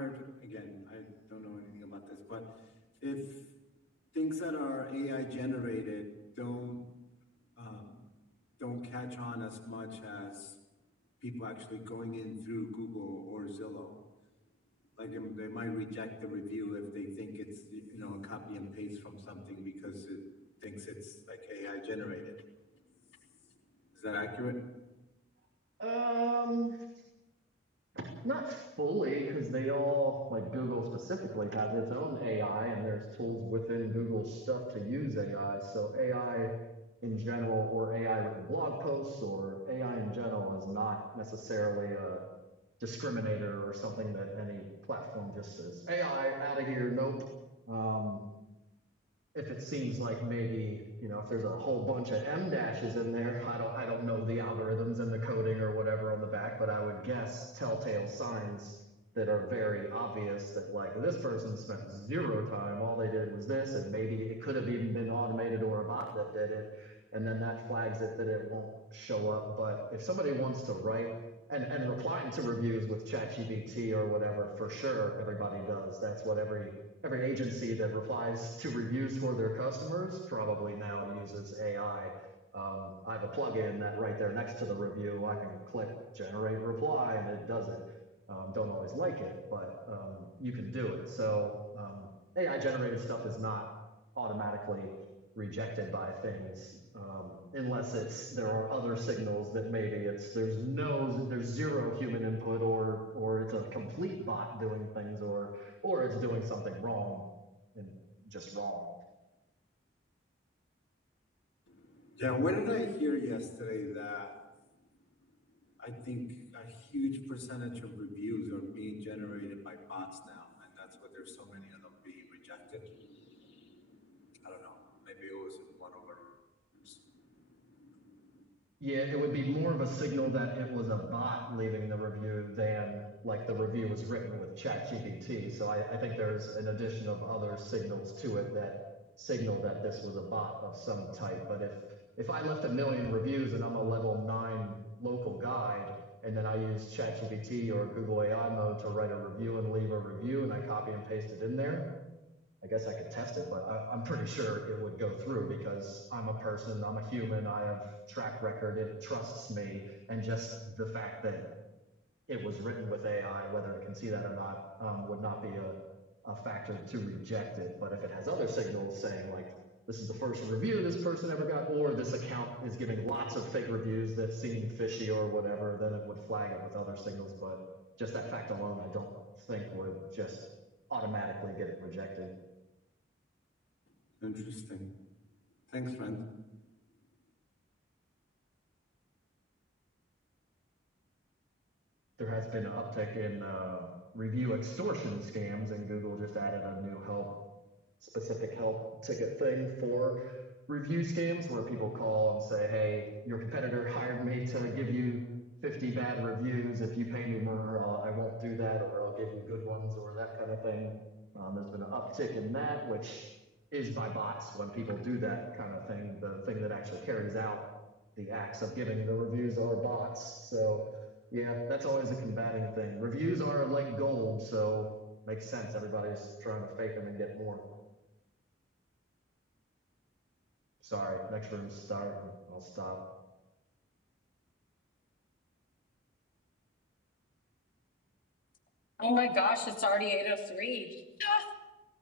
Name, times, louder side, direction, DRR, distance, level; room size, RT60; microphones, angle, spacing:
voice 1, 0.0-2.4 3.0-3.2 4.1-6.0 6.4-6.8 7.6-7.9 8.6-10.5 11.2-14.0 15.0-20.2 20.6-22.3 23.9-24.6 111.7-114.3 115.8-126.3 126.7-127.0 127.6-128.4 184.2-184.8 185.7-186.2, left 2 dB, 85° left, -4 dB, 4.6 m, -40 dB
voice 2, 25.8-26.8 27.9-36.5 37.0-42.2 42.8-47.2 47.7-48.2 49.3-58.7 59.1-71.1 71.5-76.7 77.0-82.3 82.5-85.9 86.1-87.8 88.3-92.1 92.3-93.6 94.1-94.9 95.4-107.2 107.7-107.9 108.2-108.9 128.8-138.7 139.2-141.7 142.2-145.9 146.2-151.8 152.6-161.4 162.3-165.7 166.2-169.4 169.9-177.6 178.0-179.1 179.4-180.4 180.9-182.3 192.2-193.9 194.1-197.3 198.0-198.7 199.0-200.4 200.7-205.2 205.6-210.9 211.3-213.3 213.7-217.6 218.2-220.8 221.3-224.9 225.3-227.6 230.8-233.0, right 1 dB, 70° right, 1 dB, 2.9 m, -35 dB
voice 3, 239.0-240.9 241.2-241.4, left 3 dB, 50° left, 2 dB, 2.6 m, -29 dB
19.0 x 17.5 x 9.0 m, 0.99 s
head